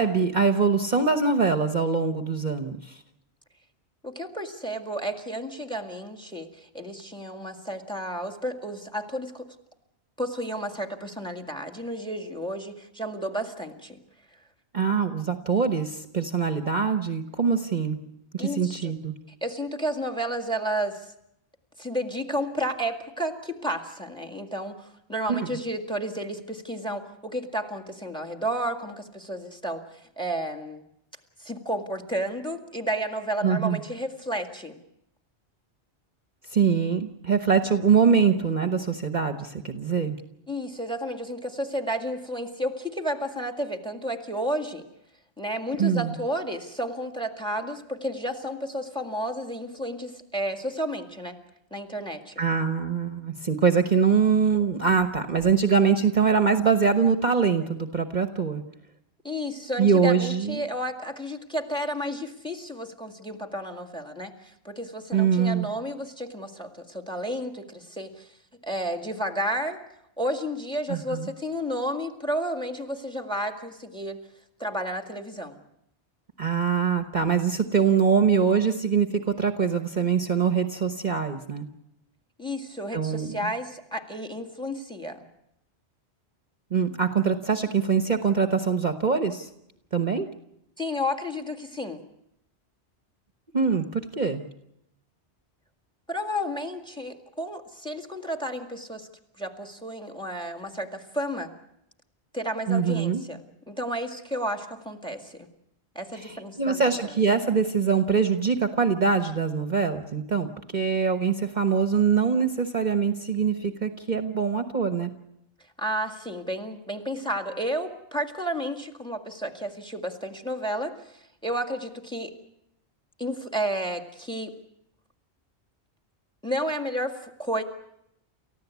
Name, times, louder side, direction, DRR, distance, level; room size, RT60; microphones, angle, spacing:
voice 1, 0.0-3.0 14.7-18.0 18.3-19.1 25.3-25.4 33.4-33.8 36.5-40.2 45.8-46.2 52.4-58.6 59.8-60.6 65.1-65.7 70.9-71.3 76.4-81.7 82.9-83.4 86.7-89.5 89.9-90.3 93.5-94.4 102.7-103.2 106.2-115.1, right 6 dB, 40° right, 7 dB, 1.2 m, -23 dB
voice 2, 4.0-9.5 10.2-14.0 18.4-18.9 19.4-21.1 21.8-30.8 31.4-34.8 40.5-44.8 45.4-51.4 51.7-52.4 59.2-68.3 68.6-69.8 70.2-74.2 74.6-75.6 82.4-85.2 90.8-92.0 96.1-99.1 99.4-101.5 102.3-103.4 103.7-105.5 106.0-107.2 115.8-122.3 123.2-124.5 126.4-127.6, equal, 5° left, 5 dB, 1.9 m, -32 dB
29.5 x 14.5 x 8.3 m, 0.83 s
omnidirectional pair, 1.1 m